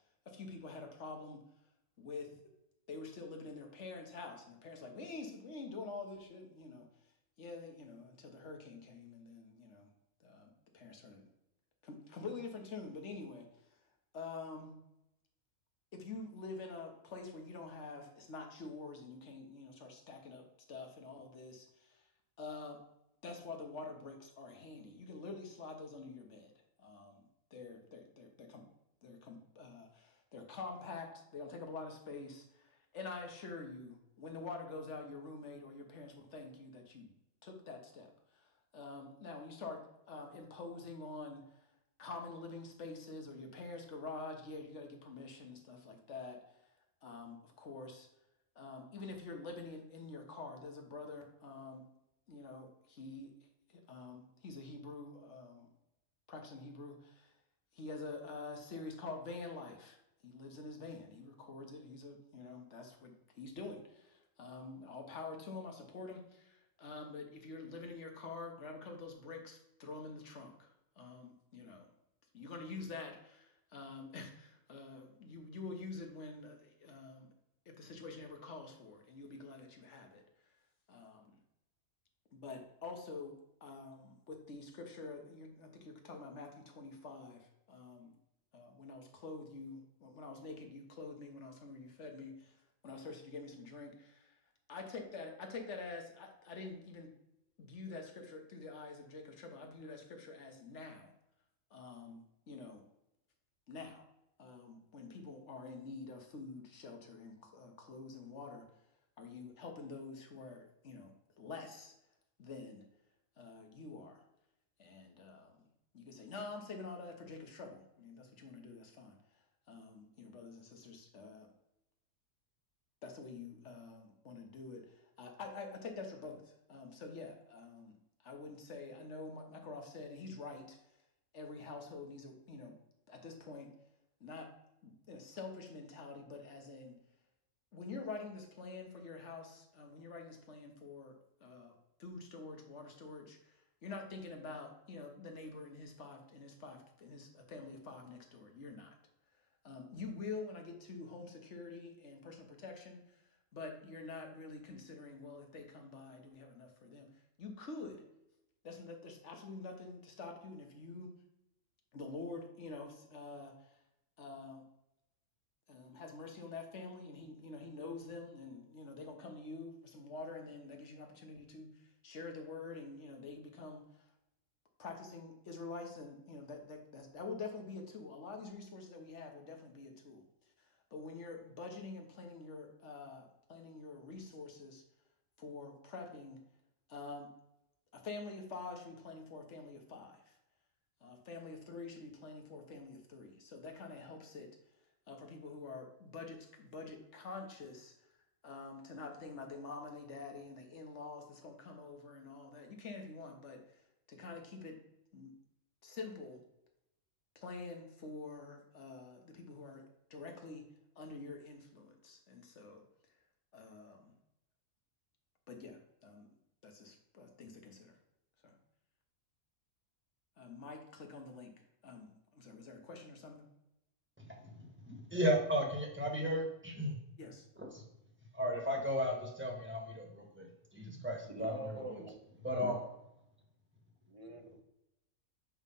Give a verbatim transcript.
A few people had a problem with, they were still living in their parents' house, and their parents were like, we ain't, we ain't doing all this shit, you know. Yeah, they, you know, until the hurricane came, and then, you know, the, the parents started, com completely different tune. But anyway, um, if you live in a place where you don't have, it's not yours, and you can't, you know, start stacking up stuff and all of this, uh, that's why the water breaks are handy. You can literally slide those under your bed. Um, they're, they're, they're, they're, com they're, com uh, they're compact, they don't take up a lot of space, and I assure you, when the water goes out, your roommate or your parents will thank you that you took that step. Um, now, when you start uh, imposing on common living spaces or your parents' garage, yeah, you got to get permission and stuff like that. Um, of course, um, even if you're living in, in your car, there's a brother, um, you know, he um, he's a Hebrew, um, practicing Hebrew. He has a, a series called Van Life. He lives in his van. He records it. He's a, you know, that's what he's doing. Um, all power to him. I support him. Um, but if you're living in your car, grab a couple of those bricks, throw them in the trunk. Um, you know, you're going to use that. Um, uh, you, you will use it when, uh, um, if the situation ever calls for it, and you'll be glad that you have it. Um, but also, um, with the scripture, I think you're talking about Matthew twenty-five. Um, uh, when I was clothed, you, when I was naked, you clothed me. When I was hungry, you fed me. When I was thirsty, you gave me some drink. I take that, I take that as, I, I didn't even view that scripture through the eyes of Jacob's trouble. I view that scripture as now, um, you know, now, um, when people are in need of food, shelter, and uh, clothes and water, are you helping those who are, you know, less than uh, you are? And um, you can say, no, I'm saving all that for Jacob's trouble. I mean, that's what you want to do, that's fine. Um, you know, brothers and sisters, uh, that's the way you uh, want to do it. Uh, I, I take that for both. Um, so yeah, um, I wouldn't say, I know Makarov said, and he's right, every household needs a, you know, at this point, not in a selfish mentality, but as in, when you're writing this plan for your house, uh, when you're writing this plan for uh, food storage, water storage, you're not thinking about, you know, the neighbor and his five, and his five, and his family of five next door. You're not. Um, you will when I get to home security and personal protection, but you're not really considering, well, if they come by, do we have enough for them? You could. That's, there's absolutely nothing to stop you. And if you, the Lord, you know, uh, uh, um, has mercy on that family, and he, you know, he knows them, and, you know, they're going to come to you for some water, and then that gives you an opportunity to share the word, and, you know, they become practicing Israelites, and, you know, that, that, that's, that will definitely be a tool. A lot of these resources that we have will definitely be a tool. But when you're budgeting and planning your, uh, planning your resources for prepping, um, a family of five should be planning for a family of five. A family of three should be planning for a family of three. So that kind of helps it uh, for people who are budget, budget conscious, um, to not think about their mom and their daddy and the in-laws that's going to come over and all that. You can if you want, but to kind of keep it simple, plan for uh, the people who are directly under your influence. And so, um, but yeah, um, that's just uh, things to consider. Sorry. Uh, Mike, click on the link. Um, I'm sorry, was there a question or something? Yeah, uh, can, you, can I be heard? Yes. All right, if I go out, just tell me and I'll meet up real quick. Jesus Christ, is not on. But um,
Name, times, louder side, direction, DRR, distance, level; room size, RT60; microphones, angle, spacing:
voice 1, 0.3-1.4 2.0-2.5 2.9-6.9 7.4-9.9 10.2-11.2 11.8-13.8 14.1-14.8 15.9-22.1 22.4-22.8 23.2-26.5 26.8-28.7 29.0-37.1 37.4-41.7 42.0-46.8 47.0-48.1 48.5-51.9 52.3-53.3 53.7-55.7 56.3-57.4 57.7-60.0 60.2-71.9 72.3-77.3 77.7-80.2 80.9-81.4 82.3-88.1 88.5-92.6 92.8-94.4 94.7-97.1 97.6-101.1 101.7-102.2 102.5-102.8 103.7-104.1 104.4-108.7 109.2-111.9 112.4-112.9 113.4-114.2 114.8-115.7 115.9-121.5 123.0-131.0 131.3-132.8 133.1-133.7 134.2-134.5 134.8-137.0 137.7-149.0 149.6-158.1 158.6-161.1 161.9-163.8 164.2-164.6 165.7-174.1 174.8-180.2 180.6-184.8 185.4-186.4 186.9-187.3 187.9-190.4 191.0-194.6 195.1-197.9 198.4-204.8 205.1-205.3 205.8-206.4 207.3-210.7 210.9-212.8 213.5-214.2 215.5-216.3 216.6-218.0 218.4-218.6 220.4-223.5 227.2-227.3, left 3 dB, 55° left, 3 dB, 1.4 m, -47 dB
voice 2, 224.2-227.0 227.6-227.8 228.3-232.0 232.4-232.8, equal, 10° right, 0 dB, 1.3 m, -35 dB
voice 3, 231.2-232.4 234.1-234.6, right 2 dB, 55° right, 3 dB, 0.3 m, -45 dB
7.3 x 3.2 x 5.4 m, 0.85 s
omnidirectional pair, 1.5 m